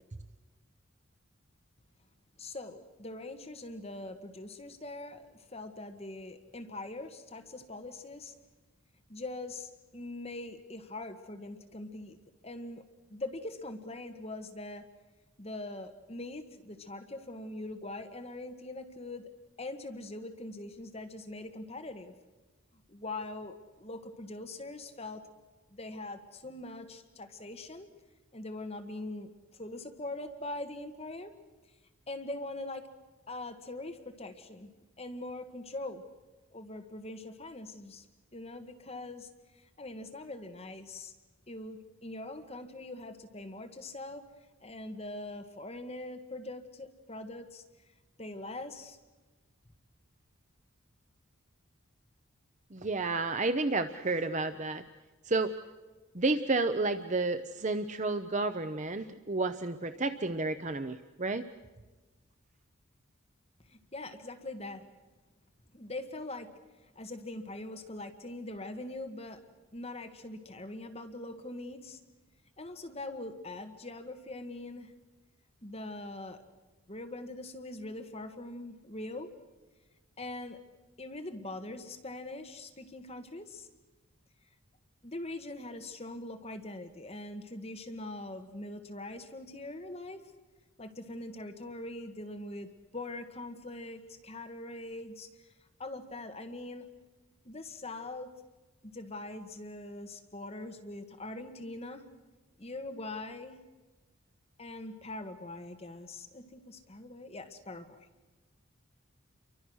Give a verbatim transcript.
So the ranchers and the producers there felt that the empire's taxes policies just made it hard for them to compete. And the biggest complaint was that the meat, the charque from Uruguay and Argentina could enter Brazil with conditions that just made it competitive, while local producers felt they had too much taxation and they were not being fully supported by the empire, and they wanted like a tariff protection and more control over provincial finances, you know, because I mean it's not really nice. You in your own country you have to pay more to sell, and the foreign product products pay less. Yeah, I think I've heard about that. So they felt like the central government wasn't protecting their economy, right? Yeah, exactly that. They felt like as if the empire was collecting the revenue but not actually caring about the local needs. And also that will add geography. I mean, the Rio Grande do Sul is really far from Rio, and it really bothers Spanish speaking countries. The region had a strong local identity and tradition of militarized frontier life, like defending territory, dealing with border conflicts, cattle raids, all of that. I mean, the South divides its borders with Argentina, Uruguay, and Paraguay, I guess. I think it was Paraguay? Yes, Paraguay.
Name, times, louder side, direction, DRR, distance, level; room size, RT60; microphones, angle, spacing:
voice 1, 2.4-8.3 9.1-12.2 12.4-12.8 13.1-14.9 15.4-19.3 19.6-22.1 22.9-25.3 25.7-27.9 28.3-31.3 32.1-32.9 33.3-34.7 35.0-36.0 36.5-38.0 38.3-41.1 41.5-44.2 44.6-47.6 48.2-49.0 63.7-64.8 65.7-66.5 66.8-69.4 69.7-72.0 72.6-74.9 75.6-76.4 76.9-79.3 80.2-80.6 81.0-83.7 85.0-90.2 90.8-95.3 95.8-96.9 97.4-98.3 98.8-102.0 102.6-103.6 104.6-108.0, left 2 dB, 30° left, 6 dB, 1.5 m, -42 dB
voice 2, 52.7-54.8 55.2-55.5 56.1-61.5, right 3 dB, 35° right, 10 dB, 0.8 m, -31 dB
29.5 x 24.0 x 6.3 m, 1.2 s
head